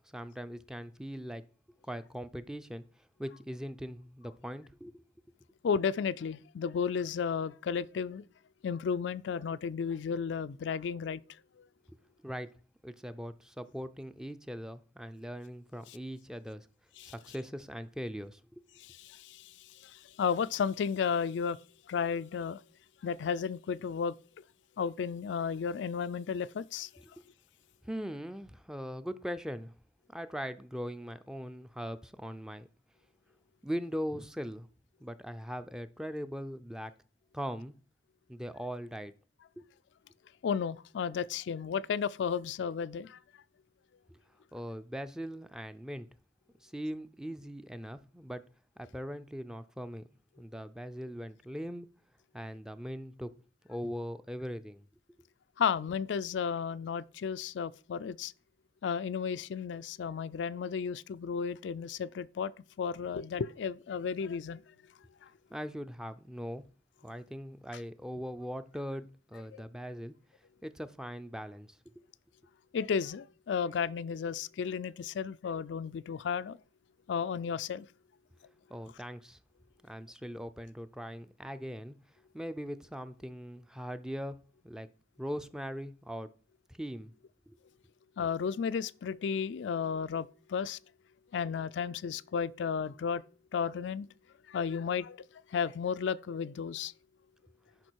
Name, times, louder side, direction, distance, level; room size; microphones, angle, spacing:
voice 1, 0.1-1.4 1.8-5.0 12.2-12.5 12.8-16.7 17.0-18.6 27.8-29.8 30.1-32.7 33.6-34.7 35.0-36.9 37.3-37.7 38.3-39.1 39.6-39.7 44.5-46.1 46.6-48.4 48.8-50.1 50.4-51.9 52.3-53.3 53.7-54.8 65.5-66.7 67.0-70.1 70.6-71.8 78.7-79.4 79.8-82.0 82.3-84.9 85.2-86.3 86.7-87.1 87.5-87.6, equal, 5° right, 0.4 m, -40 dB
voice 2, 5.6-8.3 8.6-11.2 11.6-11.7 17.0-17.1 18.8-21.6 21.9-22.6 23.0-24.1 24.8-26.9 40.4-43.2 55.6-58.3 58.8-64.6 65.2-65.3 69.5-69.6 72.7-76.6 77.1-77.9 88.2-90.8 91.3-93.2 93.5-94.1 94.5-95.2 95.5-96.9, left 6 dB, 70° left, 0.4 m, -33 dB
10.5 x 5.3 x 4.6 m
head